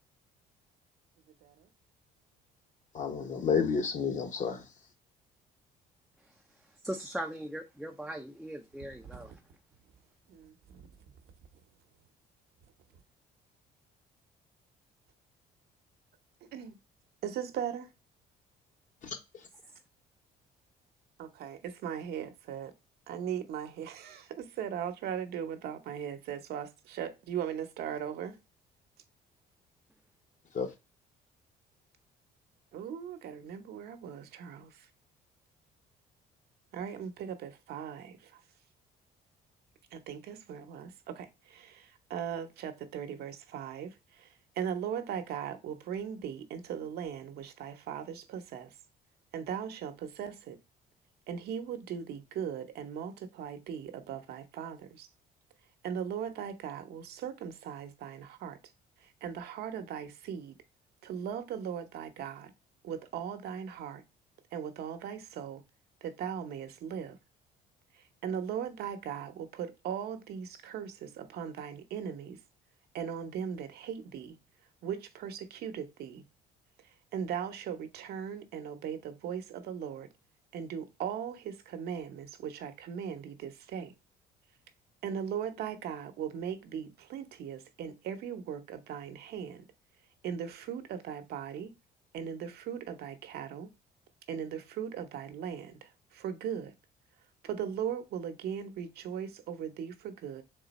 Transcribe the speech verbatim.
Is it better? I don't know. Maybe it's me. I'm sorry. Sister Charlene, your, your volume is very low. Mm-hmm. Is this better? Okay, it's my headset. I need my headset. I'll try to do it without my headset. So I shut. Do you want me to start over? So. Ooh, I gotta remember where I was, Charles. All right, I'm gonna pick up at five. I think that's where it was. Okay. Uh, chapter thirty, verse five. And the Lord thy God will bring thee into the land which thy fathers possessed, and thou shalt possess it. And he will do thee good and multiply thee above thy fathers. And the Lord thy God will circumcise thine heart and the heart of thy seed, to love the Lord thy God with all thine heart and with all thy soul, that thou mayest live. And the Lord thy God will put all these curses upon thine enemies, and on them that hate thee, which persecuted thee. And thou shalt return and obey the voice of the Lord, and do all his commandments which I command thee this day. And the Lord thy God will make thee plenteous in every work of thine hand, in the fruit of thy body, and in the fruit of thy cattle, and in the fruit of thy land, for good. For the Lord will again rejoice over thee for good,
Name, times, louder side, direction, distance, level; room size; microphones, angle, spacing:
voice 1, 2.9-4.7 19.0-19.5 30.5-30.7, left 6 dB, 50° left, 0.9 m, -31 dB
voice 2, 6.2-9.4, right 1 dB, ahead, 0.4 m, -40 dB
voice 3, 10.3-10.9 16.4-16.8 17.2-17.9 21.2-22.7 23.1-28.4 32.7-34.9 36.7-38.4 39.9-48.7 49.3-50.6 51.3-55.1 55.8-58.6 59.0-60.5 61.0-62.5 62.8-64.0 64.5-65.6 66.0-67.2 67.9-72.4 72.9-74.4 74.8-76.2 76.8-80.1 80.5-83.9 85.0-89.6 90.2-91.7 92.1-93.7 94.3-96.7 97.4-100.4, right 8 dB, 70° right, 0.8 m, -38 dB
3.7 x 3.3 x 4.0 m
cardioid pair, 110°, 17 cm